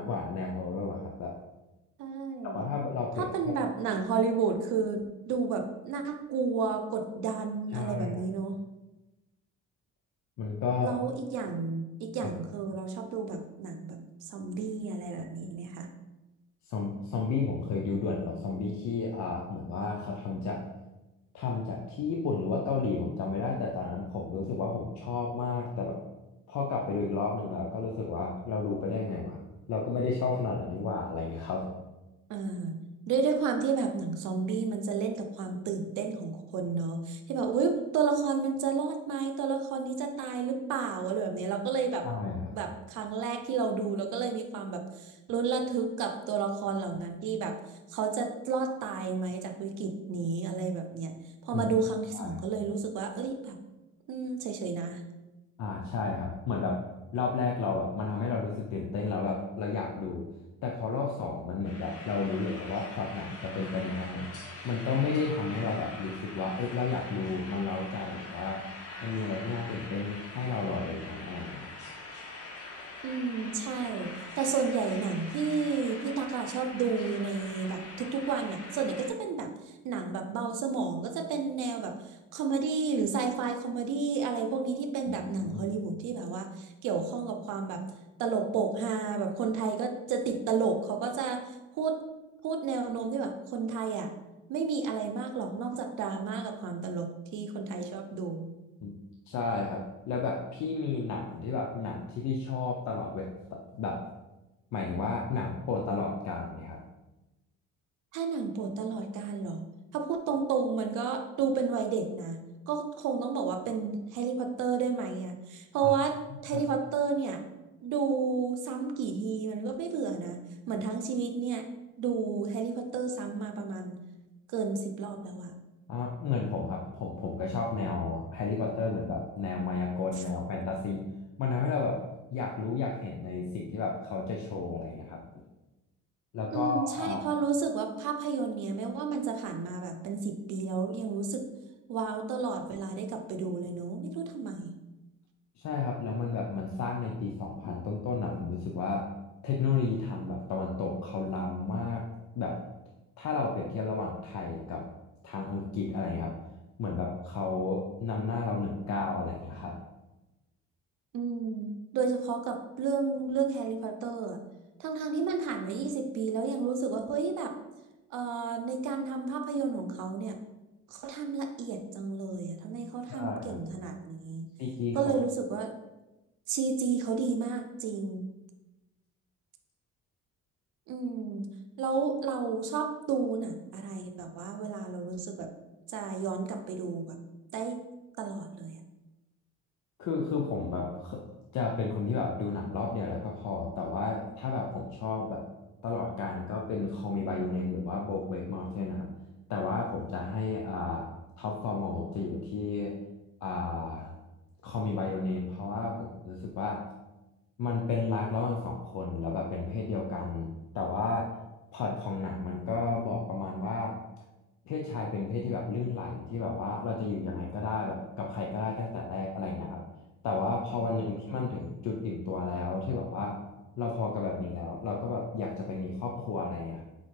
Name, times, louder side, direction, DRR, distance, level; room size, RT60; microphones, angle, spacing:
voice 1, 0.0-1.3 2.4-3.5 7.7-8.2 10.4-11.0 16.6-20.6 21.3-26.0 26.5-29.4 29.7-31.8 42.0-42.5 51.5-51.7 52.1-52.4 55.6-56.8 57.1-60.3 60.6-64.3 64.6-68.7 69.0-71.7 85.1-85.8 98.8-98.9 99.3-104.0 104.7-106.8 115.8-115.9 116.5-116.6 125.9-131.1 131.4-132.0 132.3-135.5 136.3-137.2 145.6-149.1 149.4-152.1 152.4-152.6 153.2-154.9 155.2-156.3 156.8-159.8 173.1-173.6 174.6-175.1 190.0-191.2 191.5-195.4 195.8-199.1 199.5-201.1 201.4-203.0 203.4-204.2 204.6-206.9 207.6-211.4 211.7-214.0 214.7-219.9 220.2-223.4 223.8-226.8, left 4 dB, 70° left, 0 dB, 0.6 m, -32 dB
voice 2, 2.0-2.7 3.2-8.6 10.8-15.9 32.3-32.8 33.1-42.1 42.5-47.6 47.9-53.6 54.1-55.0 73.0-87.9 88.2-92.0 92.4-94.1 94.5-98.5 108.1-109.6 109.9-112.4 112.7-117.4 117.8-120.4 120.7-121.7 122.0-124.0 124.5-125.5 136.5-141.5 141.9-144.7 161.1-164.4 164.8-167.6 168.1-170.4 170.9-174.5 174.9-175.7 176.5-178.3 180.9-181.5 181.8-185.5 185.9-187.2 187.5-187.8 188.2-188.8 220.9-221.0, right 5 dB, 90° right, 6 dB, 0.6 m, -32 dB
sound 1, 61.6-79.1, left 3 dB, 50° left, 1.0 m, -44 dB
4.2 x 3.9 x 3.2 m, 1.0 s
cardioid pair, 90°, 30 cm